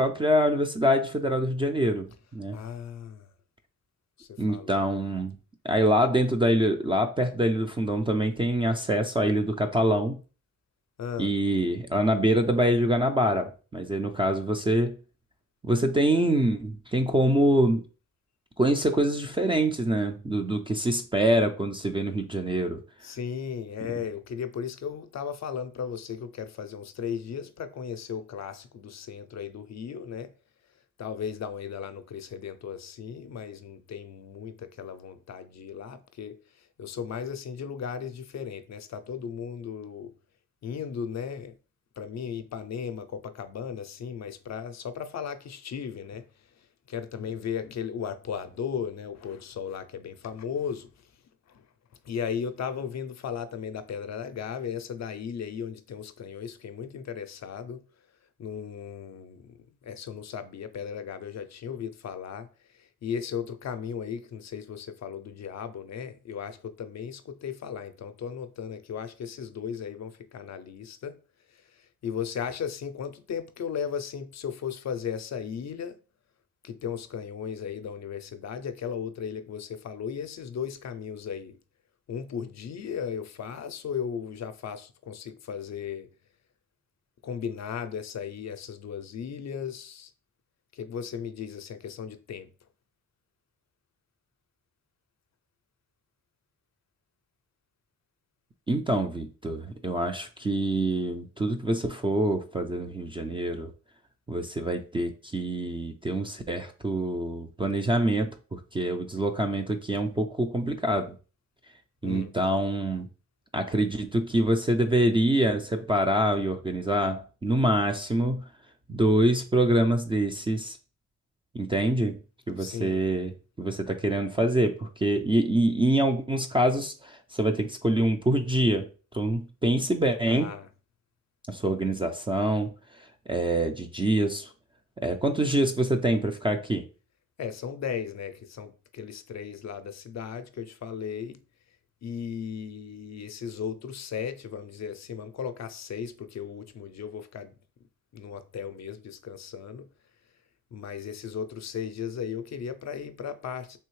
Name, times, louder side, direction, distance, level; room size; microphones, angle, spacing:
voice 1, 0.0-2.6 4.4-5.4 5.6-10.2 11.2-15.0 15.6-17.8 18.6-23.1 98.7-103.7 104.3-111.1 112.0-113.1 113.5-118.4 118.9-120.8 121.5-122.2 122.5-123.3 123.6-130.5 131.5-134.5 135.0-136.8, right 1 dB, 15° right, 0.3 m, -25 dB
voice 2, 2.5-3.3 4.2-4.8 11.0-11.4 23.0-30.3 31.0-40.1 40.6-41.5 42.0-46.3 46.6-51.1 51.5-51.7 52.0-57.8 58.4-62.5 62.7-71.2 71.5-76.0 76.6-81.6 82.1-86.1 87.2-90.1 90.7-92.5 112.0-112.3 122.6-123.0 130.3-130.7 137.4-141.4 142.0-147.6 148.1-149.9 150.7-153.8, left 7 dB, 50° left, 0.5 m, -36 dB
3.3 x 2.7 x 3.1 m
cardioid pair, 75°, 36 cm